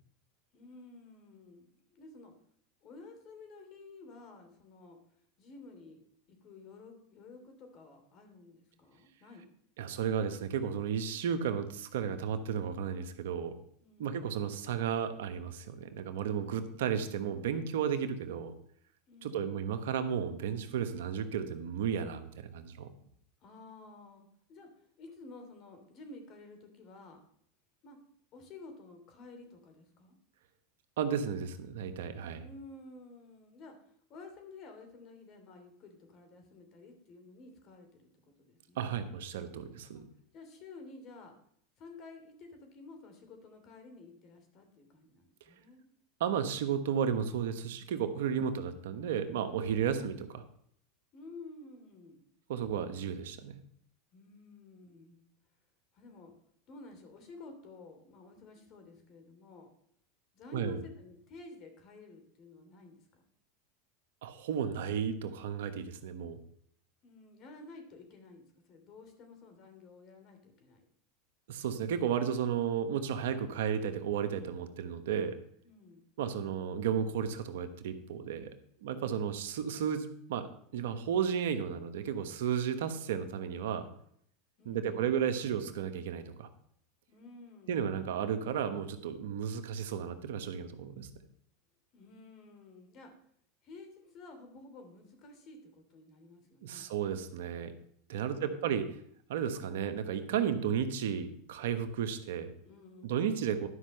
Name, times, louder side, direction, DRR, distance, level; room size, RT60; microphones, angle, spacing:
voice 1, 0.5-2.3 2.8-5.0 5.4-6.0 6.3-9.5 13.8-14.2 19.1-19.5 23.4-27.2 27.8-28.0 28.3-30.2 32.4-33.7 34.1-38.1 38.5-38.9 39.9-40.0 40.3-41.3 41.8-45.8 51.1-52.2 54.1-55.2 55.9-56.4 56.7-59.7 60.3-63.2 67.0-70.8 75.6-76.0 84.6-85.1 87.1-87.8 91.9-93.1 93.6-96.9 98.1-98.7 102.6-103.3, left 3 dB, 45° left, 5 dB, 3.0 m, -52 dB
voice 2, 9.8-13.5 14.0-18.5 19.2-22.9 31.0-32.4 38.8-40.0 46.2-50.4 52.5-53.6 60.5-60.8 64.2-66.4 71.5-75.4 76.2-78.5 78.8-80.5 80.7-83.9 84.6-86.5 87.7-91.1 96.6-97.7 98.1-98.9 99.3-102.5 103.0-103.7, right 8 dB, 75° right, 8 dB, 1.2 m, -33 dB
11.5 x 5.6 x 6.4 m, 0.66 s
hypercardioid pair, 110°, 0 cm